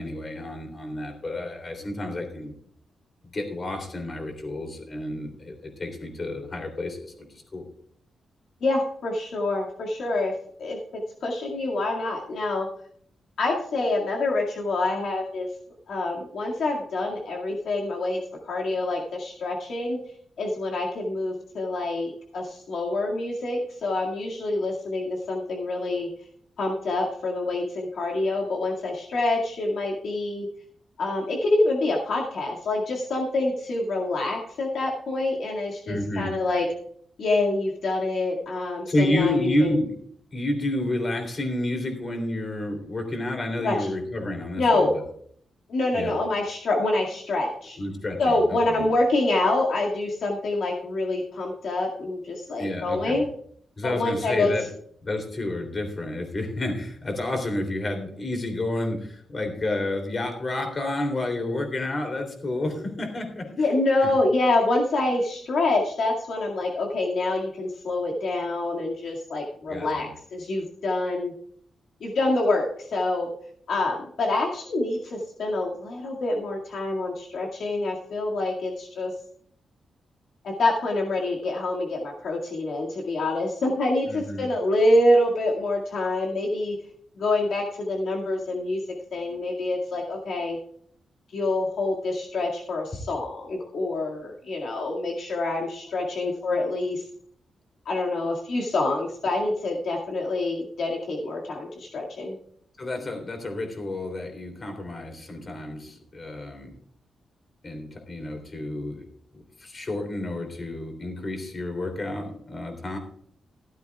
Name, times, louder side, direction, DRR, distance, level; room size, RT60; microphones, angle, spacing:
voice 1, 0.0-2.5 3.3-7.6 35.9-36.3 38.9-39.9 40.3-45.0 45.9-46.1 47.8-48.8 52.5-53.2 53.8-54.6 55.0-63.5 64.0-64.1 69.7-70.1 84.1-84.5 102.8-106.7 107.6-109.0 109.3-113.0, left 1 dB, 35° left, 4 dB, 3.2 m, -30 dB
voice 2, 8.6-10.3 10.6-10.8 11.2-12.7 13.4-15.5 15.9-18.2 18.5-20.0 20.4-26.1 26.6-30.5 31.0-36.7 37.2-39.8 43.6-43.9 44.6-44.9 45.7-47.8 48.2-53.2 53.8-54.5 63.6-71.3 72.0-73.3 73.7-79.1 80.6-86.8 87.2-88.8 89.1-90.6 91.3-97.0 97.9-102.4, left 2 dB, 70° left, -1 dB, 2.1 m, -26 dB
15.0 x 12.5 x 2.4 m, 0.62 s
wide cardioid pair, 130°, 0 cm